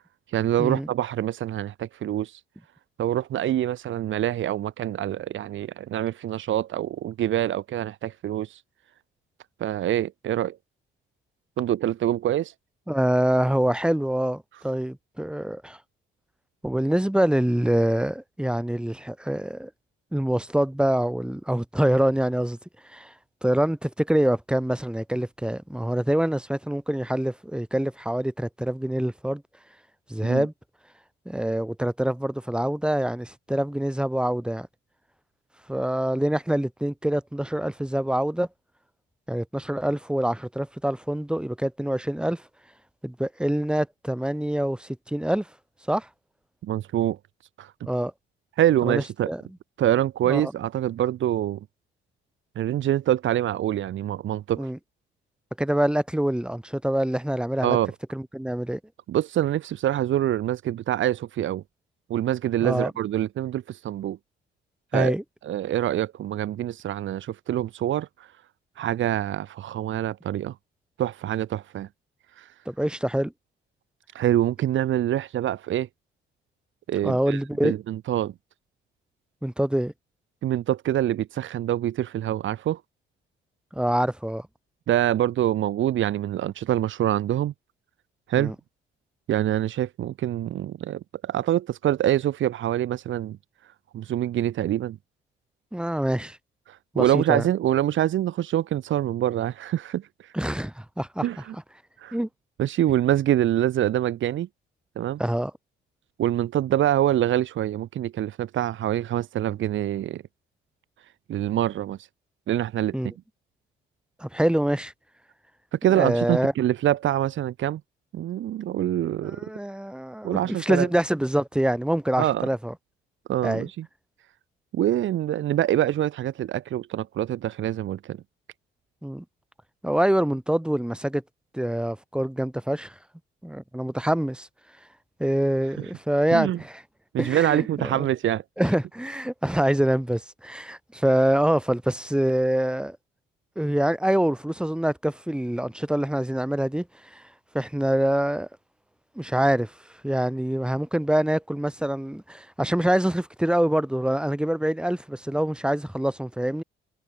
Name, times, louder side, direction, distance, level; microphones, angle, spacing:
voice 1, 0.3-2.4 3.0-8.6 9.6-10.6 11.6-12.5 30.2-30.5 46.6-47.2 47.6-47.7 48.6-49.3 49.8-51.6 52.6-54.7 57.6-57.9 59.1-61.6 62.1-64.2 64.9-65.1 65.4-68.3 68.8-70.6 71.0-71.9 72.4-72.5 74.1-75.9 76.9-78.3 80.4-82.8 84.9-87.5 88.3-88.5 89.3-93.4 93.9-95.0 96.7-100.3 101.2-101.5 102.0-102.2 102.6-104.5 105.0-105.2 106.2-110.2 111.3-112.0 112.5-113.1 115.7-117.8 118.1-119.5 120.2-120.9 122.2-122.5 123.3-123.9 124.7-128.2 135.8-135.9 136.3-136.6 137.1-138.4, right 12 dB, 75° right, 3.9 m, -25 dB
voice 2, 12.9-15.8 16.6-19.7 20.1-22.6 22.9-23.1 23.4-29.4 30.1-30.5 31.3-34.7 35.7-38.5 39.3-42.4 43.0-45.5 45.9-46.1 47.8-48.1 48.8-49.4 50.3-50.5 54.6-54.8 55.6-57.8 58.1-58.8 62.6-62.9 64.9-65.2 72.7-73.3 77.0-77.7 79.4-79.9 83.7-84.5 88.3-88.5 95.7-96.4 96.9-97.5 100.3-101.3 102.1-102.3 105.2-105.5 112.9-113.1 114.2-114.9 115.9-116.5 119.2-122.7 123.4-123.7 129.0-129.2 129.8-131.2 131.5-132.9 133.4-134.5 135.2-136.8 137.2-138.1 138.6-143.0 143.6-146.9 147.1-147.2 147.5-148.5 149.2-149.7 150.0-156.6, right 1 dB, 5° right, 5.7 m, -25 dB
cardioid pair, 90°, 20 cm